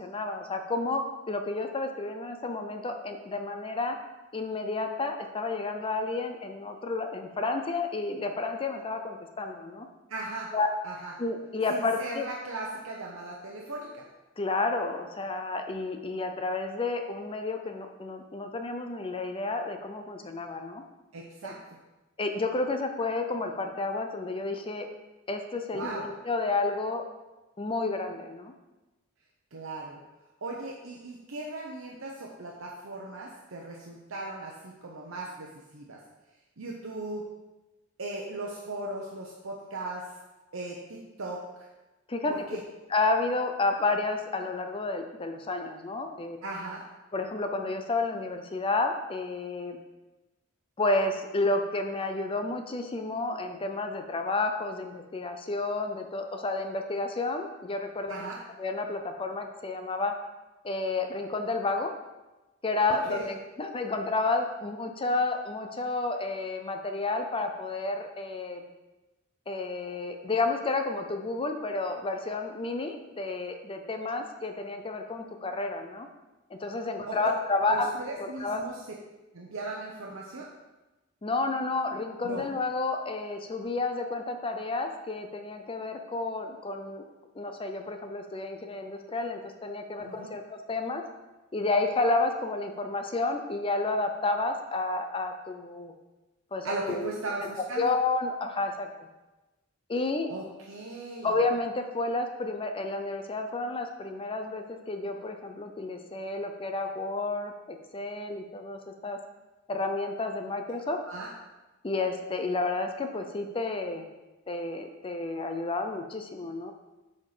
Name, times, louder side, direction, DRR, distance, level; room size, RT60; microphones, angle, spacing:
voice 1, 0.0-4.0 4.3-9.9 10.5-10.7 11.2-12.2 14.4-20.8 21.4-21.5 22.2-24.9 25.3-27.0 27.6-28.5 42.1-42.3 42.9-46.4 47.1-49.8 50.8-58.3 58.6-60.1 60.6-61.9 62.6-68.7 69.5-76.1 76.5-77.9 78.2-78.6 81.2-87.0 87.3-91.0 91.5-95.9 96.5-97.1 97.8-98.9 99.9-100.3 101.2-109.2 109.7-111.0 111.8-114.1 114.5-116.7, left 3 dB, 25° left, 5 dB, 0.6 m, -31 dB
voice 2, 10.1-10.5 10.8-11.1 11.7-14.0 21.1-21.5 25.7-26.0 29.5-30.0 30.4-36.0 36.6-37.2 38.0-40.1 40.5-41.7 42.3-42.6 46.4-46.8 58.1-58.4 63.1-63.3 77.1-77.2 77.7-78.8 79.3-80.5 82.2-82.4 90.1-90.3 96.6-97.9 100.3-101.3 111.1-111.3, right 2 dB, 80° right, -2 dB, 0.9 m, -38 dB
8.1 x 4.3 x 5.0 m, 1.1 s
head